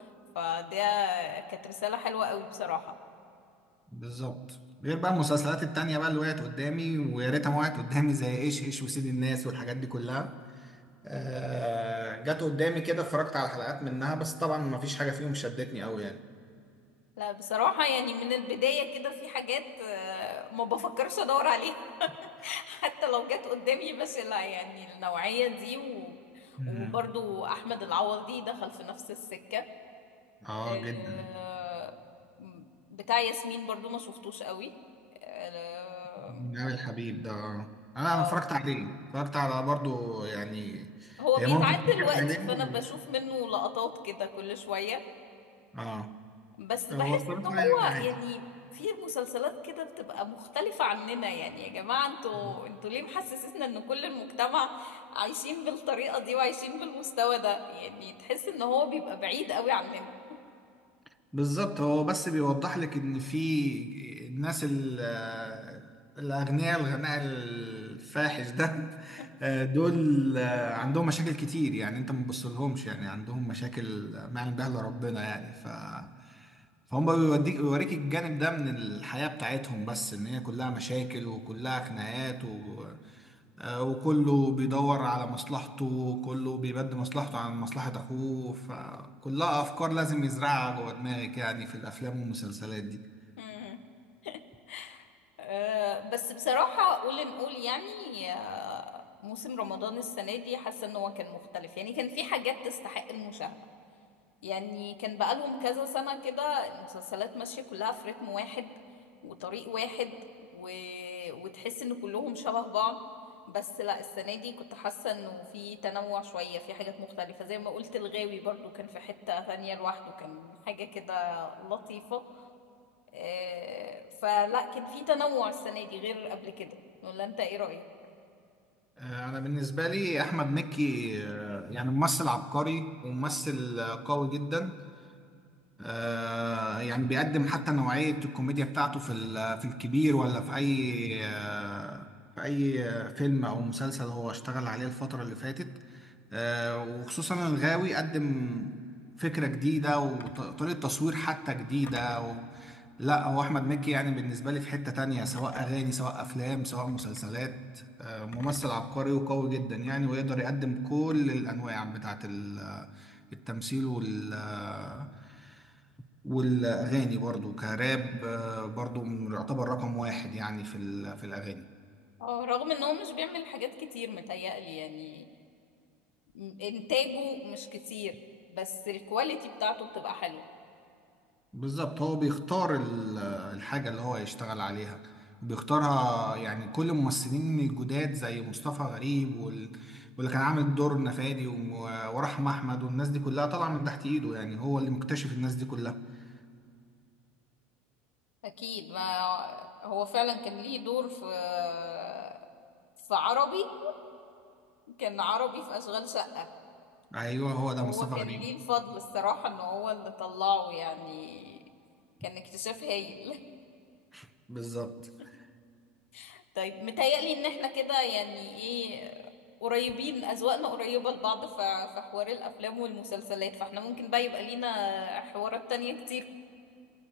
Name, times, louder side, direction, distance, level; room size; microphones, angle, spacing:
voice 1, 0.3-2.9 17.2-22.1 22.4-26.2 26.7-29.7 30.5-31.9 32.4-32.6 32.9-34.7 35.2-36.5 38.1-38.4 41.2-45.0 46.6-47.2 47.4-48.4 48.7-60.1 69.2-69.3 93.4-93.8 94.2-94.4 94.7-95.0 95.4-103.6 104.4-108.7 109.2-110.2 110.5-113.0 113.5-122.2 123.1-126.8 127.0-127.8 172.2-175.3 176.3-178.2 178.5-180.4 198.4-202.4 203.1-203.9 204.9-206.5 207.8-211.6 212.2-213.4 216.1-219.1 219.6-226.2, left 9 dB, 85° left, 1.1 m, -32 dB
voice 2, 3.9-10.7 11.0-16.2 26.6-27.0 30.4-31.3 36.2-37.7 37.9-42.9 45.7-46.2 46.9-48.1 52.4-52.6 61.3-76.5 76.9-83.3 83.6-93.0 129.0-134.8 135.8-142.1 142.4-148.8 149.2-157.6 158.0-165.6 166.2-171.7 181.5-185.1 185.4-196.0 207.1-208.4 214.1-215.0 215.2-215.4, equal, ahead, 1.3 m, -31 dB
Telephone, 150.2-150.5 151.8-152.3 153.6-154.0 155.1-155.9 156.9-157.2 158.3-158.9 159.9-160.0 161.1-161.5, left 4 dB, 35° left, 1.7 m, -48 dB
22.0 x 16.5 x 9.0 m
hypercardioid pair, 80°, 7 cm